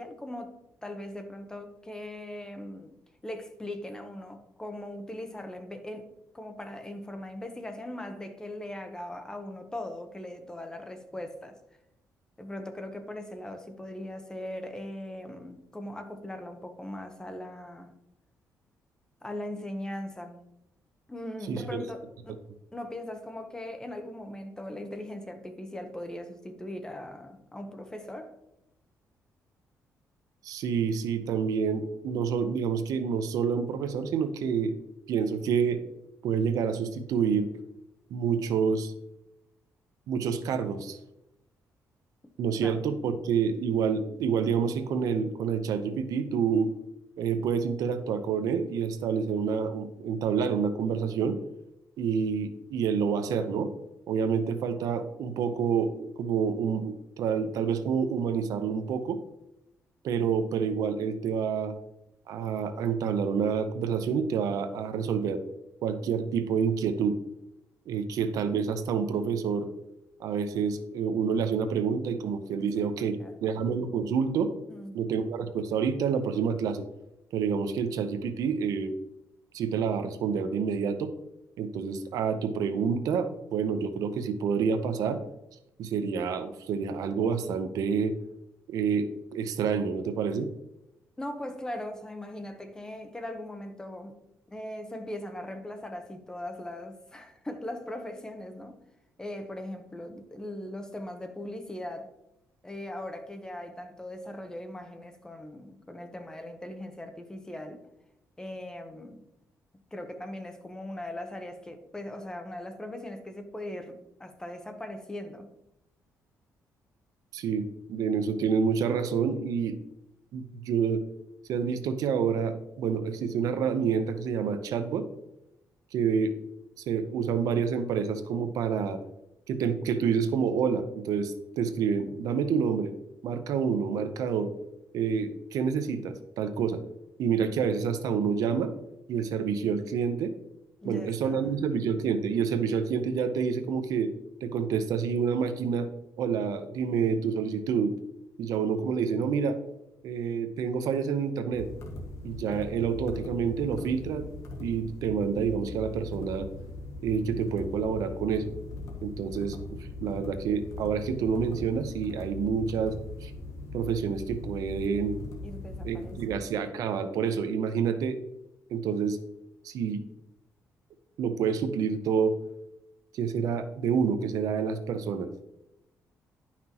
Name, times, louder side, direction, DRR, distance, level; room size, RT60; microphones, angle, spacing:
voice 1, 0.0-3.0 3.2-11.6 12.4-17.9 19.2-20.4 21.1-22.4 22.7-28.3 42.2-42.3 42.6-42.7 72.5-72.6 73.0-73.6 74.7-74.9 91.2-94.2 94.5-98.8 99.2-102.1 102.6-107.8 108.4-109.2 109.9-115.5 140.8-141.6 165.4-166.4, left 1 dB, 10° left, 7 dB, 0.8 m, -40 dB
voice 2, 21.5-21.8 30.4-34.8 35.1-35.8 36.2-37.5 38.1-38.9 40.1-41.0 42.4-46.7 47.2-51.4 52.0-53.7 54.1-59.2 60.0-61.7 62.3-65.4 65.8-67.2 67.9-69.7 70.2-73.2 73.4-74.5 74.9-76.8 77.3-78.9 79.5-81.1 81.6-85.2 85.8-88.2 88.7-90.5 117.3-119.7 120.3-121.0 121.5-125.1 125.9-126.3 126.8-129.0 129.5-132.9 133.2-134.5 134.9-136.8 137.2-138.7 139.1-140.3 140.8-144.1 144.4-145.9 146.2-147.9 148.4-149.6 150.0-151.7 152.2-154.3 154.6-156.5 157.0-158.5 159.0-163.0 163.2-163.3 163.7-165.1 165.8-168.2 168.7-169.2 169.6-170.0 171.2-172.3 173.1-175.3, right 6 dB, 80° right, 10 dB, 0.7 m, -28 dB
Fingers wrapping on table, 151.5-166.4, left 2 dB, 55° left, 1.5 m, -40 dB
10.5 x 5.8 x 2.9 m, 0.85 s
cardioid pair, 130°, 6 cm